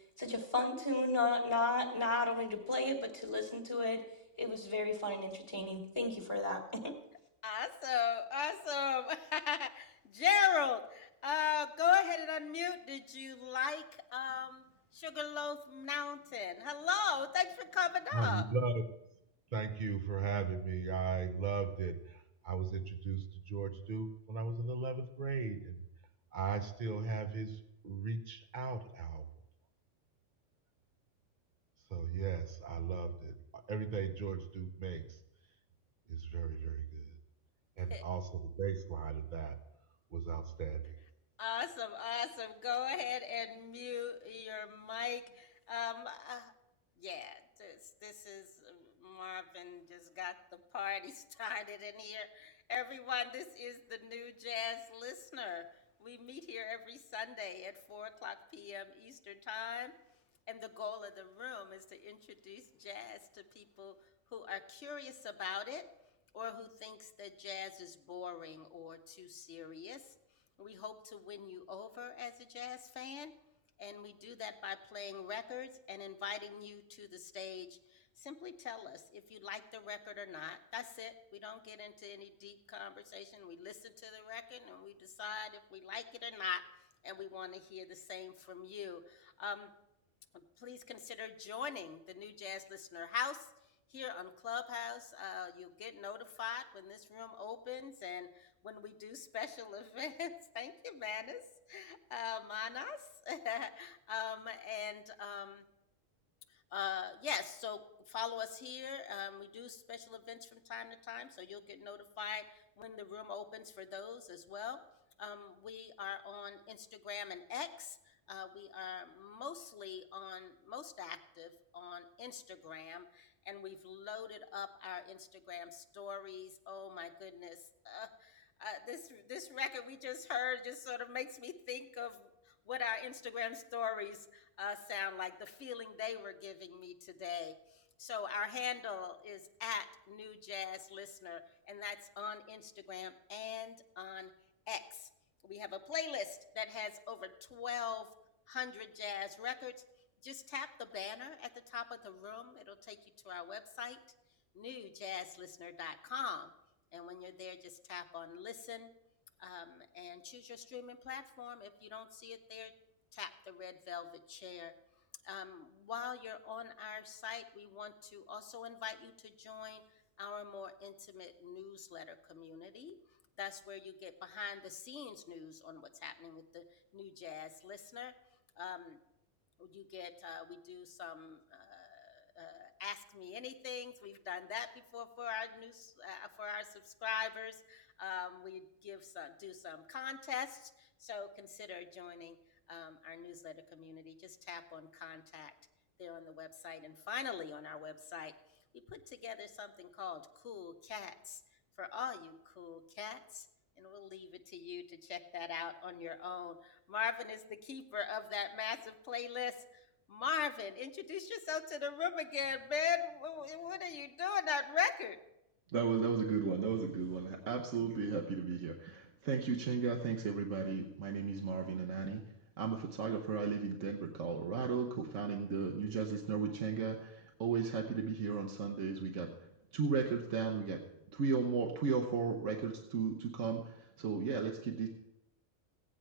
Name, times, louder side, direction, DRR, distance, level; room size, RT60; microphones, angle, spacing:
voice 1, 0.2-4.0 4.4-6.9, left 2 dB, 25° left, 1 dB, 1.4 m, -34 dB
voice 2, 7.4-14.6 14.9-18.4 37.9-38.0 41.4-46.5 47.0-55.6 56.0-59.9 60.5-62.2 62.4-63.9 64.3-65.8 66.3-70.0 70.6-73.3 73.8-77.7 78.2-86.6 87.0-89.7 90.6-93.4 93.9-101.4 101.7-103.0 103.3-105.6 106.7-107.8 108.1-114.8 115.2-118.0 118.3-127.6 127.8-132.3 132.7-137.5 138.0-141.4 141.7-144.3 144.7-145.1 145.4-148.1 148.5-149.7 150.2-153.0 153.2-154.0 154.5-156.5 156.9-158.9 159.4-162.7 163.1-164.7 165.2-169.8 170.2-172.9 173.4-176.6 176.9-178.1 178.6-179.0 179.6-192.4 192.7-195.5 196.0-198.3 198.9-201.4 201.8-203.5 203.8-209.6 210.1-215.2, left 8 dB, 75° left, 8 dB, 1.1 m, -41 dB
voice 3, 18.1-18.7 19.5-25.8 26.3-27.6 27.8-29.2 31.9-35.1 36.1-37.1 37.8-39.6 40.1-40.8, right 5 dB, 45° right, 8 dB, 0.9 m, -37 dB
voice 4, 215.7-222.2 222.6-227.1 227.4-229.3 229.7-230.8 231.1-233.6 234.0-234.9, right 5 dB, 85° right, 1 dB, 1.3 m, -35 dB
16.0 x 9.1 x 4.5 m, 0.84 s
omnidirectional pair, 1.3 m